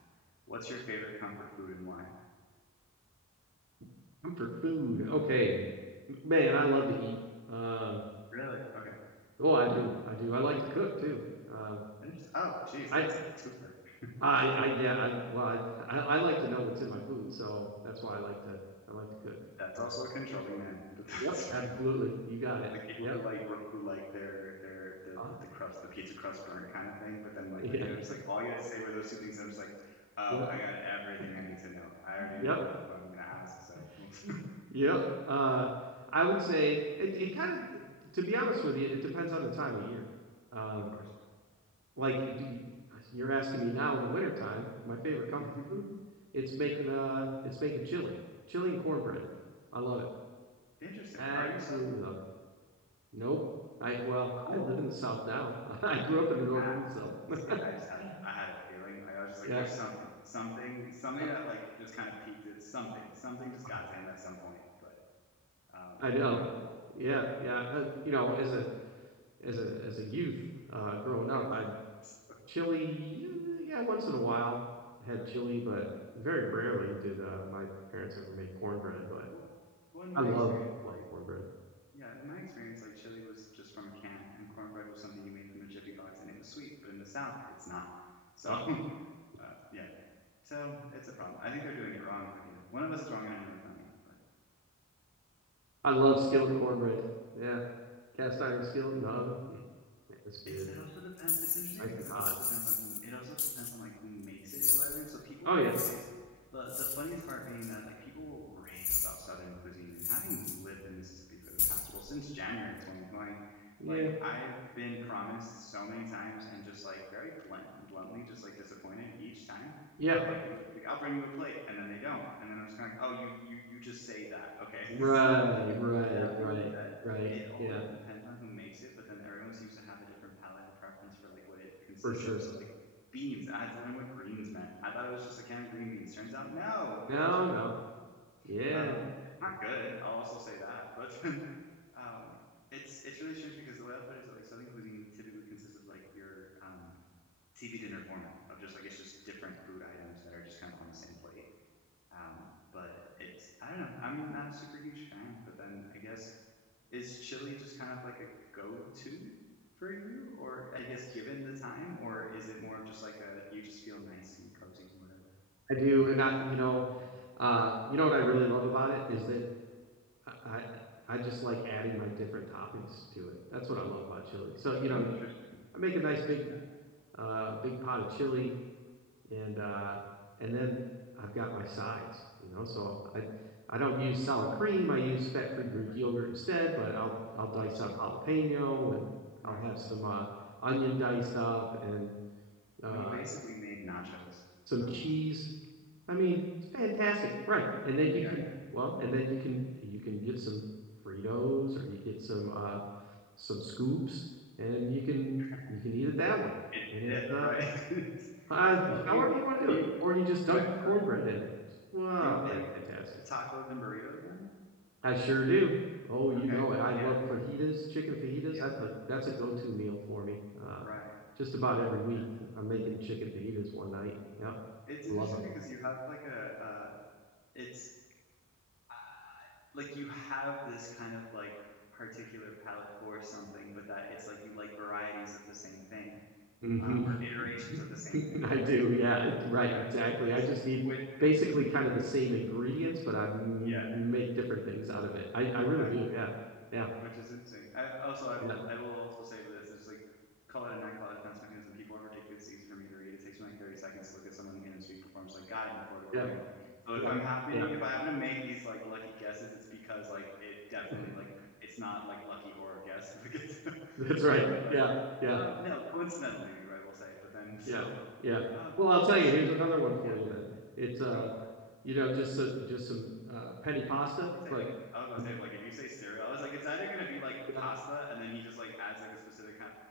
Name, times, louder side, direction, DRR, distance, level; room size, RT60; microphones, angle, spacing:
voice 1, 0.5-2.1 8.3-9.0 12.0-13.1 13.6-14.0 19.6-21.7 22.7-34.4 40.9-41.1 45.4-45.7 46.6-46.8 50.8-52.0 54.4-54.7 56.5-56.8 57.4-65.0 65.7-66.7 71.3-71.5 72.0-72.1 75.2-75.3 79.3-79.5 79.9-81.0 81.9-87.3 87.7-87.9 88.4-88.8 89.4-89.9 90.4-94.2 100.5-106.0 106.5-119.7 120.1-125.4 126.1-127.0 127.3-132.6 133.1-137.3 138.4-139.1 139.4-141.4 141.9-142.3 142.7-146.9 147.6-151.4 152.1-152.5 152.7-156.3 156.9-159.4 159.8-165.3 165.9-166.1 174.9-175.6 176.4-176.6 185.9-186.0 187.8-187.9 189.4-189.9 192.8-194.4 194.8-195.1 198.1-198.5 205.4-205.6 206.7-208.6 208.9-209.2 209.7-210.0 210.5-210.9 212.2-212.6 213.2-214.5 216.5-216.6 216.9-217.2 218.5-218.7 220.8-221.2 222.0-222.2 224.9-227.0 227.5-227.9 228.9-229.5 229.7-231.5 231.9-236.2 236.8-238.2 238.6-238.8 239.7-239.8 240.2-240.4 240.8-241.3 243.6-243.9 245.8-245.9 247.0-250.0 250.5-256.4 256.9-261.3 261.6-264.8 265.3-268.0 268.5-268.7 269.4-269.5 270.0-270.2 271.1-271.5 274.4-274.6 274.9-279.7, left 2 dB, 55° left, -3 dB, 3.8 m, -43 dB
voice 2, 4.2-5.7 6.1-7.2 7.5-8.0 9.4-11.2 11.5-11.8 12.9-13.0 14.2-18.6 18.9-19.4 21.2-22.7 23.0-23.2 25.1-25.3 27.6-27.9 30.3-30.4 32.2-32.6 33.9-34.4 34.7-35.7 36.1-37.6 38.1-40.0 40.5-40.9 42.0-42.6 42.9-45.4 45.7-45.9 46.3-47.3 47.6-48.1 48.5-49.2 49.7-50.0 51.2-52.2 53.1-53.4 53.8-57.6 58.0-58.1 59.4-59.6 66.0-66.4 66.9-68.7 69.4-71.7 72.5-74.6 75.0-75.9 76.1-79.3 80.1-80.6 80.8-81.4 88.5-88.6 95.8-97.0 97.3-97.6 98.2-99.6 100.2-100.7 101.8-102.3 105.4-105.7 113.8-114.1 120.0-120.2 124.9-126.7 127.0-127.3 127.6-127.8 132.0-132.4 137.1-137.7 138.4-139.0 165.7-167.1 167.4-169.4 170.3-170.6 171.1-175.1 175.7-176.4 177.2-178.5 179.3-180.0 180.4-180.8 181.2-183.3 183.7-189.0 189.4-190.3 190.6-192.1 192.8-193.2 194.7-195.5 196.1-196.4 196.7-198.4 198.7-200.6 201.0-202.8 203.4-204.2 204.6-205.3 205.7-206.6 206.9-207.6 208.5-209.7 210.0-211.5 211.9-212.6 212.9-213.0 215.0-215.7 216.1-220.9 221.4-224.1 224.4-224.5 225.1-225.4 236.6-237.1 237.4-237.5 238.1-240.8 241.2-246.3 246.7-246.9 248.4-248.5 256.1-256.2 257.0-257.1 257.5-257.7 264.0-264.9 265.2-265.4 267.7-267.8 268.2-268.4 268.8-270.4 270.8-271.3 271.8-274.7 275.2-275.3, right 1 dB, 80° right, 0 dB, 2.8 m, -32 dB
sound 1, 100.5-100.6 101.2-101.7 102.0-103.0 103.4-103.7 104.5-105.0 105.7-105.9 106.7-107.3 107.6-107.7 108.7-109.2 109.5-109.6 110.0-110.5 110.9-111.0 111.4-112.1, left 8 dB, 35° left, 4.5 m, -34 dB
27.0 x 13.5 x 8.0 m, 1.5 s
head